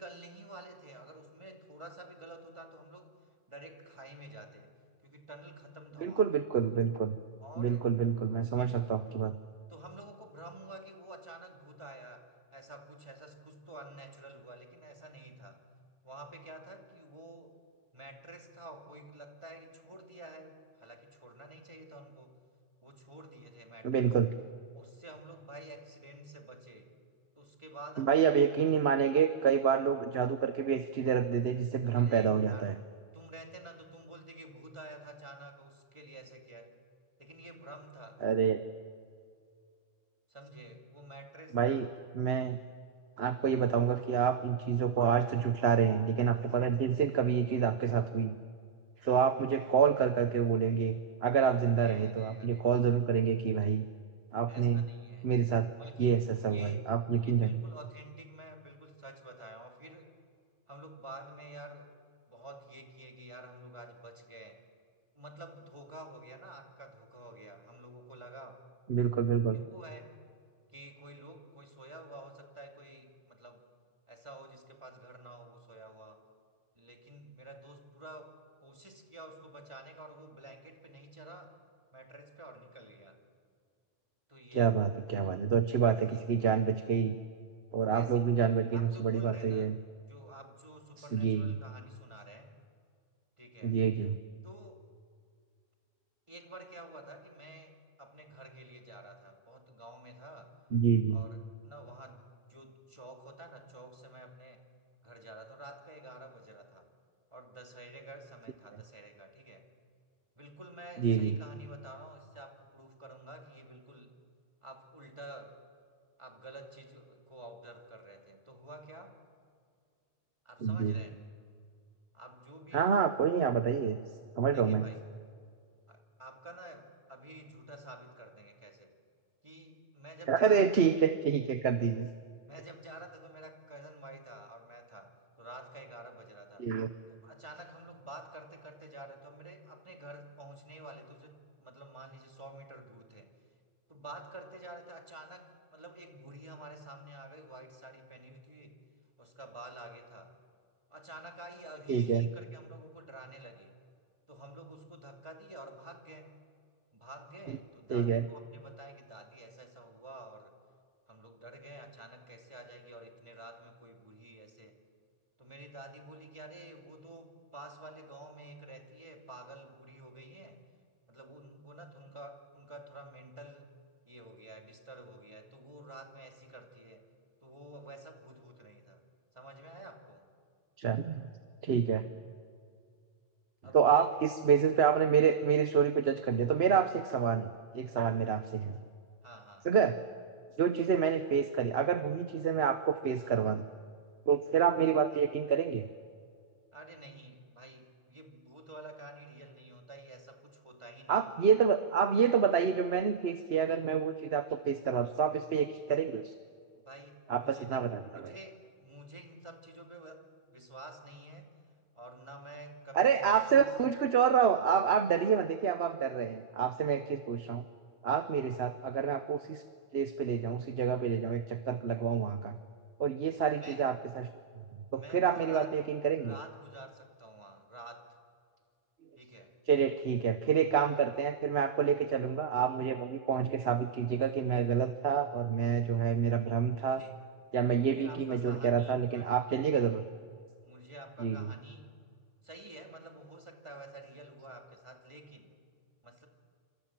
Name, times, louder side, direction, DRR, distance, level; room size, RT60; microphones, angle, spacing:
voice 1, 0.0-3.1 3.5-4.7 5.0-6.4 7.4-7.9 8.5-8.9 9.7-15.6 16.0-17.6 17.9-22.4 22.8-24.1 24.7-26.9 27.4-28.4 31.8-32.7 33.1-36.7 37.2-38.2 40.3-41.9 51.7-52.7 54.5-55.3 55.8-60.1 60.7-61.9 62.3-64.6 65.1-68.6 69.5-70.2 70.7-73.6 74.1-76.2 76.8-78.3 78.6-81.5 81.9-83.2 84.3-84.9 85.8-86.2 87.8-88.2 88.7-89.7 90.1-92.6 93.4-93.8 94.4-94.9 96.3-100.6 101.1-101.4 101.6-102.2 102.5-104.6 105.0-106.9 107.3-109.7 110.4-114.2 114.6-115.6 116.2-119.2 120.4-121.1 122.1-123.0 124.5-125.0 125.9-128.9 129.4-130.7 132.5-136.7 137.1-143.3 143.9-148.8 149.2-150.4 150.9-153.7 154.3-156.4 156.9-160.5 161.1-164.8 165.4-170.6 171.1-173.7 174.0-177.1 177.4-180.2 183.6-184.1 189.2-189.7 196.7-201.4 206.7-211.5 212.0-213.7 223.4-223.9 224.9-225.7 226.2-228.1 229.2-229.5 236.7-237.2 237.8-239.5 240.6-241.9 242.4-245.5 246.0-246.3, right 1 dB, 25° right, 3 dB, 2.8 m, -50 dB
voice 2, 6.0-7.2 7.6-9.3 23.8-24.3 28.0-32.8 38.2-38.6 41.5-41.9 42.1-42.6 43.2-48.4 49.0-53.9 54.3-54.8 55.2-55.7 56.0-57.6 68.9-69.6 84.5-87.2 87.7-89.8 91.0-91.6 93.6-94.2 100.7-101.2 111.0-111.4 120.6-121.0 122.7-124.0 124.4-124.9 130.3-132.1 136.6-136.9 151.9-152.3 157.9-158.2 180.8-181.2 181.6-182.0 183.7-188.8 189.6-190.0 190.6-193.6 194.3-195.8 201.1-206.3 207.3-208.3 212.9-217.7 218.0-219.6 219.9-222.6 223.0-224.3 224.6-224.7 224.9-226.3 229.7-237.0 237.5-240.0 241.2-241.5, right 7 dB, 60° right, 10 dB, 1.1 m, -28 dB
27.5 x 26.5 x 7.5 m, 2.1 s
omnidirectional pair, 1.3 m